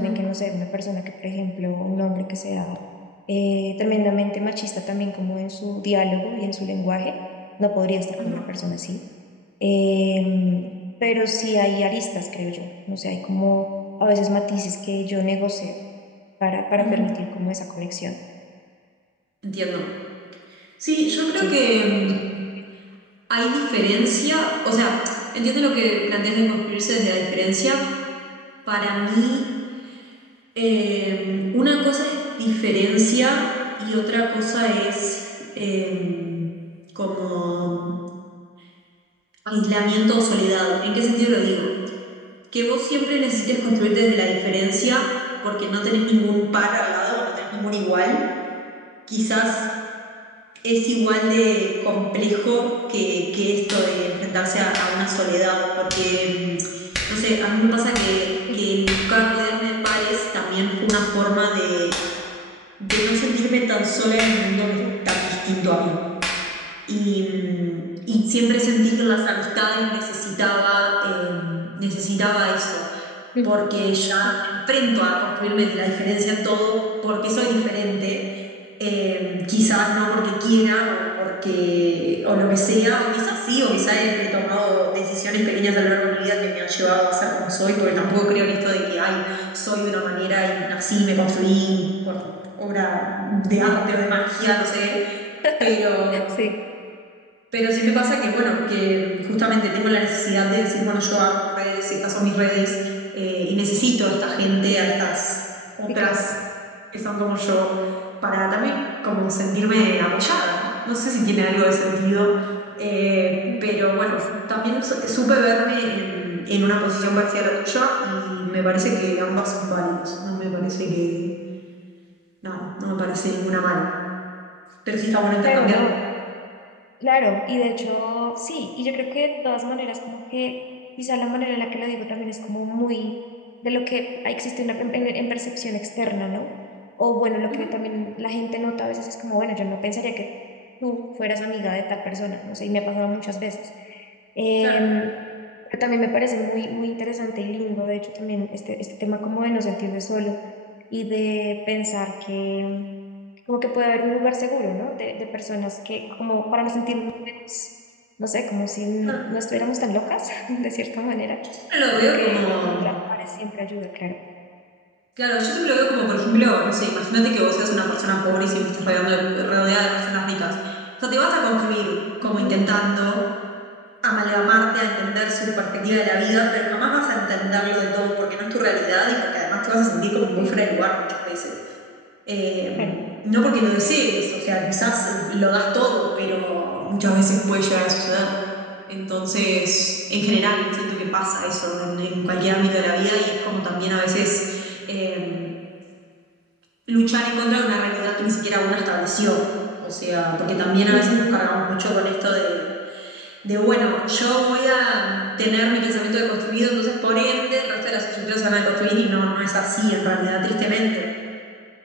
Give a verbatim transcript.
que no ser una persona que, por ejemplo, un hombre que sea eh, tremendamente machista también como en su diálogo y en su lenguaje, no podría estar con una persona así. Eh, pero sí hay aristas, creo yo, no sé, hay como a veces matices que yo negocio para, para permitir como esa conexión. Entiendo. Sí, yo creo sí. que hay diferencia, o sea, entiendo lo que planteas de construirse desde la diferencia. Para mí, eh, una cosa es diferencia y otra cosa es eh, como aislamiento o soledad. ¿En qué sentido lo digo? Que vos siempre necesites construirte desde la diferencia porque no tenés ningún par al lado, no tenés ningún igual. Quizás es igual de complejo que, que esto de enfrentarse a, a una soledad, porque, no sé, a mí me pasa que, que buscar rodearme de pares también fue una forma de, de no sentirme tan sola en un mundo tan distinto a mí. Y, y siempre sentí que las amistades necesitaba, eh, necesitaba eso, porque ya enfrento a construirme la diferencia en todo, porque soy diferente. Eh, quizás no porque quiera o, porque, o lo que sea, o quizás sí, o quizás he tomado decisiones pequeñas a lo largo de mi vida que me han llevado a ser como soy, porque tampoco creo en esto de que ay, soy de una manera y nací, me construí por obra de arte o de magia, no sé, pero sí. Pero sí me pasa que, bueno, que justamente tengo la necesidad de decir, bueno, yo hago redes, estas son mis redes, eh, y necesito a esta gente, a estas otras que son como yo, para también como sentirme apoyada. No sé si tiene algo de sentido, eh, pero bueno, también supe verme en, en una posición parecida a la tuya y me parece que ambas son válidas. No me parece que... No, no me parece ninguna mala. Pero sí está bueno intercambiar. Claro, y de hecho, sí, y yo creo que de todas maneras, como que quizá la manera en la que lo digo también es como muy de lo que existe una, en, en percepción externa, ¿no? O bueno, lo que también la gente nota a veces es como, bueno, yo no pensaría que tú fueras amiga de tal persona, no sé, y me ha pasado muchas veces. Eh, claro. Pero también me parece muy, muy interesante y lindo, de hecho, también este, este tema como de no sentirme solo y de pensar que como que puede haber un lugar seguro, ¿no? De, de personas que, como para no sentirnos menos, no sé, como si no, no estuviéramos tan locas, de cierta manera. Lo veo como... La siempre ayuda, claro. Claro, yo siempre lo veo como, por ejemplo, no sé, imagínate que vos seas una persona pobre y siempre estás rodeando, rodeada de personas ricas. O sea, te vas a construir como intentando amalgamarte, a entender su perspectiva de la vida, pero jamás vas a entenderlo de todo porque no es tu realidad y porque además te vas a sentir como muy fuera de lugar muchas veces. Eh, no porque lo desees, o sea, quizás lo das todo, pero muchas veces puede llegar a suceder. Entonces, en general, siento que pasa eso en, en cualquier ámbito de la vida y es como también a veces eh, luchar en contra de una realidad que ni siquiera uno estableció. O sea, porque también a veces nos cargamos mucho con esto de, de bueno, yo voy a tener mi pensamiento deconstruido, entonces por ende el resto de las estructuras se van a construir y no, no es así en realidad, tristemente.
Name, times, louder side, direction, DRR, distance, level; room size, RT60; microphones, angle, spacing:
voice 1, 0.0-2.8 3.3-7.1 7.6-9.0 9.6-10.7 11.0-13.7 14.0-15.7 16.4-18.2 21.4-21.6 58.5-58.6 64.8-64.9 73.3-73.6 93.6-93.9 95.4-95.7 96.1-96.5 97.8-98.0 106.0-106.2 113.5-113.6 125.4-126.0 127.0-130.5 131.0-133.1 133.6-136.5 137.0-140.2 140.8-143.5 143.8-144.1 144.4-145.1 145.7-150.4 150.9-152.9 153.5-157.1 157.5-157.7 158.2-161.4 162.0-164.2 172.2-172.6 180.4-180.6 182.8-183.0 200.9-201.4, left 2 dB, 45° left, 7 dB, 0.5 m, -24 dB
voice 2, 19.4-19.8 20.8-22.2 23.3-25.0 25.3-27.8 28.7-29.4 30.6-33.5 33.8-36.5 36.9-37.9 39.4-41.7 42.5-45.1 45.4-48.2 49.1-49.6 50.6-58.3 58.5-61.9 62.8-64.8 65.0-66.0 66.9-73.1 73.4-78.4 78.8-92.3 92.6-95.2 95.6-96.3 97.5-105.4 105.8-106.2 106.9-107.9 108.2-112.5 112.8-121.3 122.4-123.8 124.9-125.8 137.5-137.7 144.6-144.8 159.0-159.2 161.7-162.9 165.2-171.9 172.2-173.2 174.0-181.5 182.3-188.3 188.9-195.5 196.9-199.4 199.8-211.1, right 1 dB, 50° right, -1 dB, 1.6 m, -21 dB
sound 1, 53.7-53.9 54.7-55.0 55.9-56.1 56.9-57.2 57.9-58.2 58.8-59.1 59.8-60.1 60.9-61.1 61.9-62.1 62.9-63.2 64.2-64.5 65.1-65.3 66.2-66.5, equal, ahead, 1.6 m, -26 dB
17.5 x 7.9 x 3.1 m, 2.1 s
head